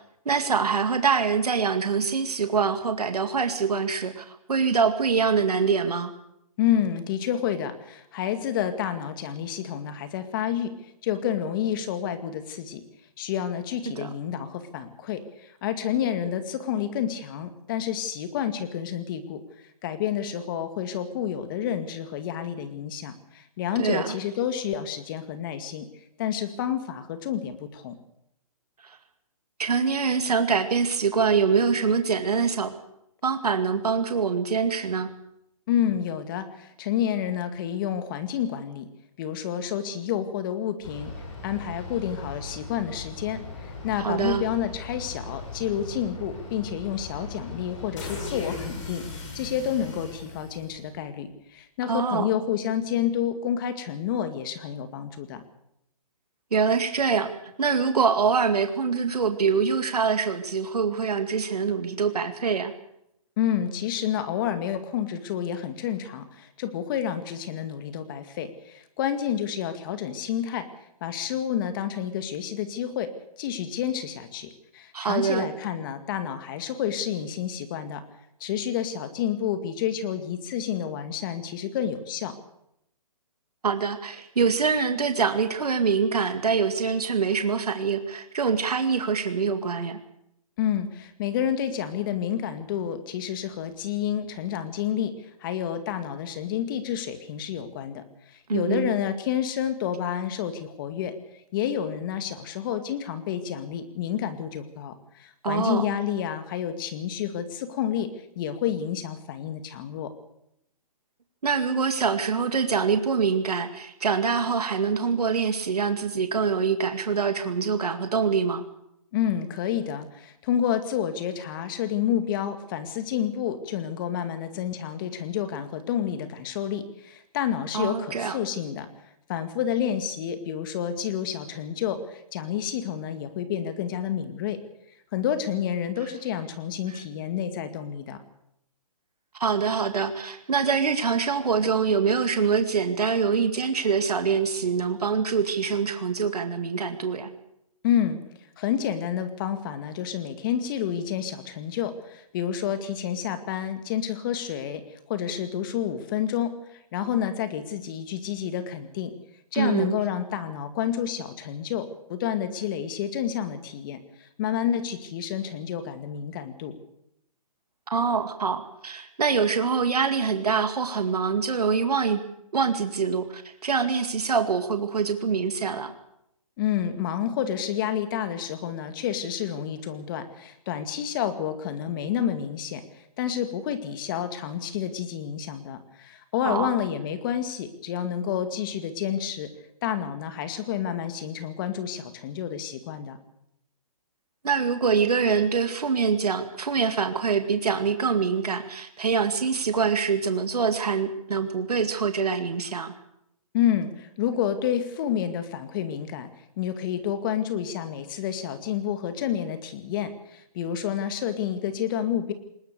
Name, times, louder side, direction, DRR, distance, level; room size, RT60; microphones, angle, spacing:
voice 1, 0.3-6.1 14.0-14.1 23.8-24.1 28.8-29.0 29.6-32.7 33.2-35.1 44.0-44.4 51.9-52.3 56.5-57.3 57.6-62.7 74.9-75.5 83.6-90.0 98.5-98.9 105.4-105.9 111.4-118.6 127.7-128.4 139.4-147.3 159.5-159.9 167.9-172.2 172.5-175.9 186.4-186.7 194.4-202.9, right 5 dB, 90° right, 7 dB, 2.2 m, -24 dB
voice 2, 6.6-10.7 11.0-12.8 13.2-19.4 19.8-25.9 26.2-28.0 35.7-38.9 39.2-41.1 41.4-55.4 63.4-70.7 71.0-73.1 73.4-78.0 78.4-82.3 90.6-101.1 101.5-108.1 108.4-110.1 119.1-128.9 129.3-134.6 135.1-138.2 147.8-148.2 148.6-159.1 159.5-166.8 176.6-182.8 183.2-189.5 189.8-193.2 203.5-206.3 206.6-212.3, left 9 dB, 35° left, 10 dB, 2.1 m, -29 dB
sound 1, 40.8-51.1, left 3 dB, 50° left, 7.9 m, -38 dB
21.5 x 20.5 x 6.8 m, 0.78 s
hypercardioid pair, 155°, 19 cm